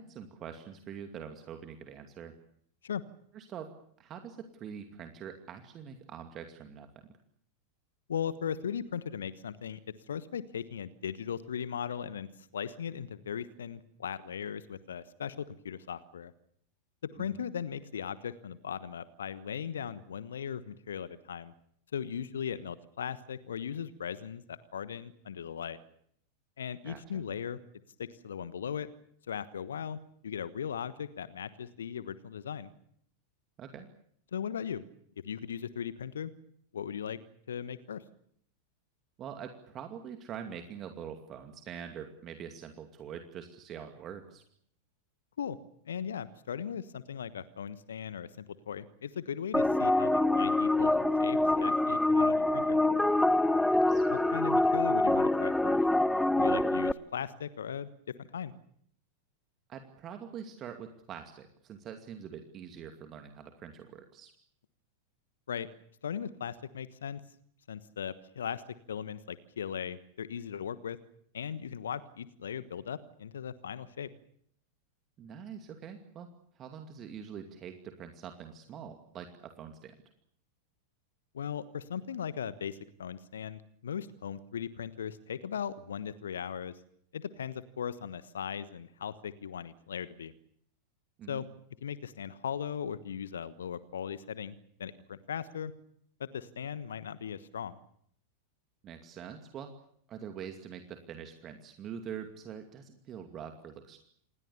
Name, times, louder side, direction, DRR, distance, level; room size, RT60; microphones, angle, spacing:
voice 1, 0.0-2.3 3.3-3.7 4.0-6.9 17.2-17.4 26.8-27.2 33.6-33.9 39.2-44.4 53.7-54.0 59.7-64.3 75.2-76.3 76.5-79.9 91.2-91.4 98.8-99.7 100.1-104.0, right 8 dB, 30° right, 6 dB, 2.4 m, -44 dB
voice 2, 8.1-9.8 10.1-16.3 17.1-21.5 21.9-25.8 26.6-27.6 28.0-28.9 29.3-32.7 34.3-34.8 35.2-36.3 36.7-37.2 37.5-38.0 45.4-45.6 45.8-50.9 51.2-52.8 54.1-55.8 56.4-57.9 58.2-58.5 65.5-65.7 66.0-67.2 67.7-68.6 68.9-71.0 71.3-74.1 81.3-86.7 87.1-90.3 91.3-91.5 91.8-95.7 96.2-97.8, left 8 dB, 65° left, 15 dB, 1.2 m, -38 dB
sound 1, 49.5-56.9, left 2 dB, 5° left, 0.9 m, -25 dB
28.0 x 20.5 x 7.1 m, 0.65 s
figure-of-eight pair, 90°, 0 cm